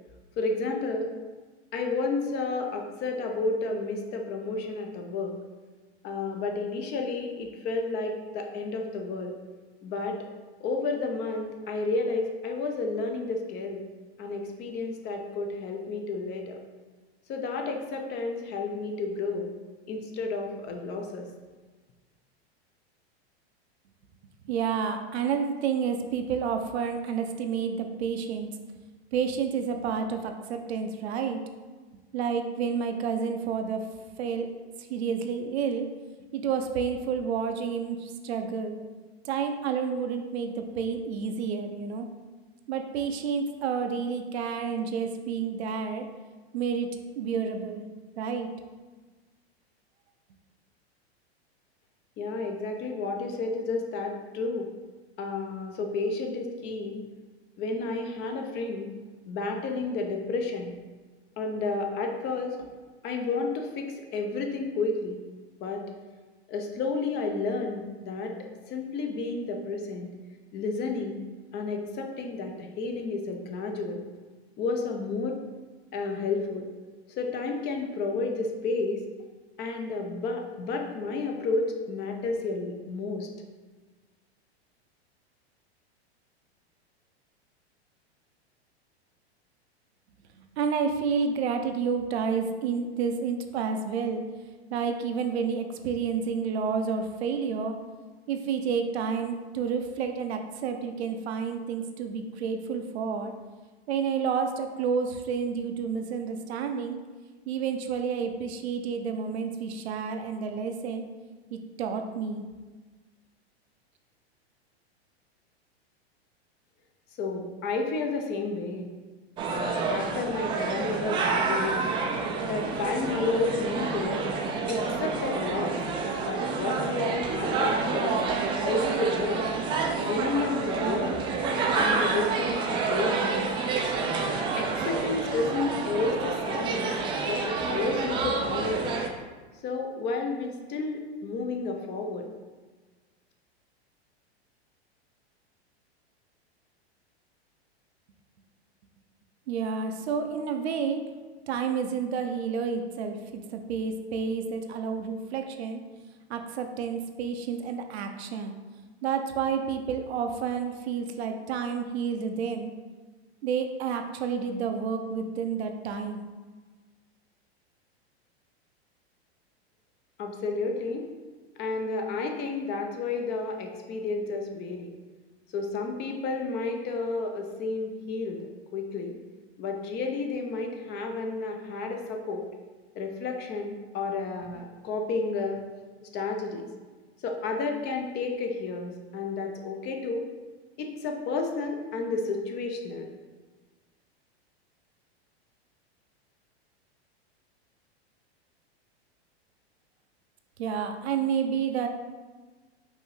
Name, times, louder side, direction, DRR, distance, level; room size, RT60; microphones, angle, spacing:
voice 1, 0.4-1.1 1.7-5.3 6.0-9.3 9.8-10.2 10.6-13.8 14.2-16.6 17.3-19.5 19.9-21.3 52.2-54.7 55.2-57.0 57.6-58.9 59.3-60.7 61.4-62.6 63.0-65.2 65.6-65.8 66.5-68.4 68.7-70.1 70.5-71.2 71.5-74.0 74.6-75.4 75.9-76.7 77.2-79.0 79.6-83.3 117.2-118.9 119.5-121.9 122.4-124.2 124.7-125.8 126.1-128.3 128.6-129.6 130.0-131.2 131.8-133.5 134.6-137.0 137.2-138.9 139.6-142.3 170.2-171.1 171.6-174.9 175.5-178.5 178.7-179.1 179.6-182.5 182.9-185.6 186.0-186.7 187.2-190.2 190.8-193.1, left 3 dB, 30° left, 3 dB, 0.6 m, -31 dB
voice 2, 24.4-28.5 29.1-31.4 32.1-33.9 34.2-34.5 34.9-35.9 36.3-38.8 39.2-42.1 42.7-46.1 46.5-46.9 47.2-47.8 48.2-48.5 90.6-94.2 94.7-97.8 98.3-103.3 103.9-107.0 107.5-111.0 111.5-112.4 149.5-151.0 151.5-153.2 153.5-155.8 156.3-158.5 159.0-162.7 163.4-166.2 200.6-201.9, right 6 dB, 70° right, 6 dB, 0.6 m, -30 dB
sound 1, 119.4-139.1, right 4 dB, 15° right, 0.3 m, -28 dB
5.3 x 2.7 x 3.2 m, 1.3 s
hypercardioid pair, 115°, 33 cm